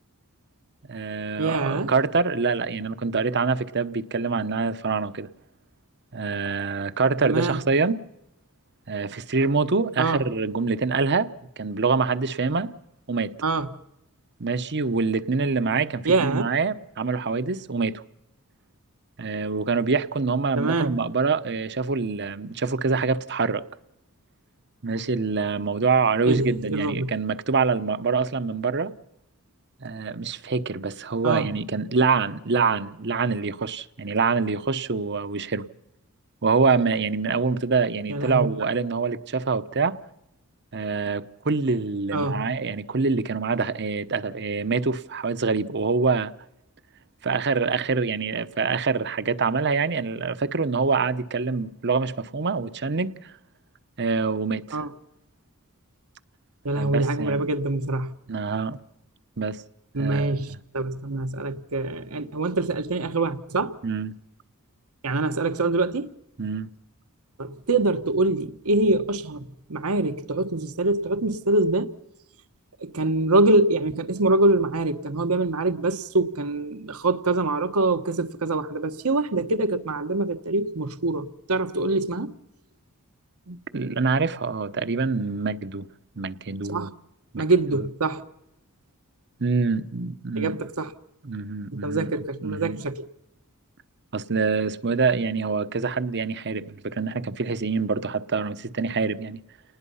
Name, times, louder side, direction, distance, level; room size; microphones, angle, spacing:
voice 1, 0.9-5.3 6.1-8.0 8.9-12.7 13.1-13.3 14.4-18.0 19.2-23.6 24.8-28.9 29.8-35.7 36.4-40.0 40.7-46.3 47.2-53.3 54.0-54.8 56.8-57.5 58.3-58.8 59.4-59.6 60.0-60.6 63.8-64.1 66.4-66.7 83.5-85.9 86.2-86.9 87.3-87.4 87.7-87.8 89.4-90.6 91.2-92.1 92.4-92.8 94.1-99.4, right 4 dB, 50° right, 0.9 m, -25 dB
voice 2, 1.4-1.9 7.2-7.6 10.0-10.2 13.4-13.7 16.0-16.5 20.6-21.0 26.3-27.1 31.2-31.5 38.1-38.5 42.1-42.5 54.7-54.9 56.6-58.1 59.9-63.8 65.0-66.1 67.4-71.9 72.8-82.3 86.7-86.9 87.4-88.2 90.4-90.9 91.8-93.0, right 2 dB, 75° right, 1.2 m, -24 dB
29.5 x 19.5 x 5.6 m
head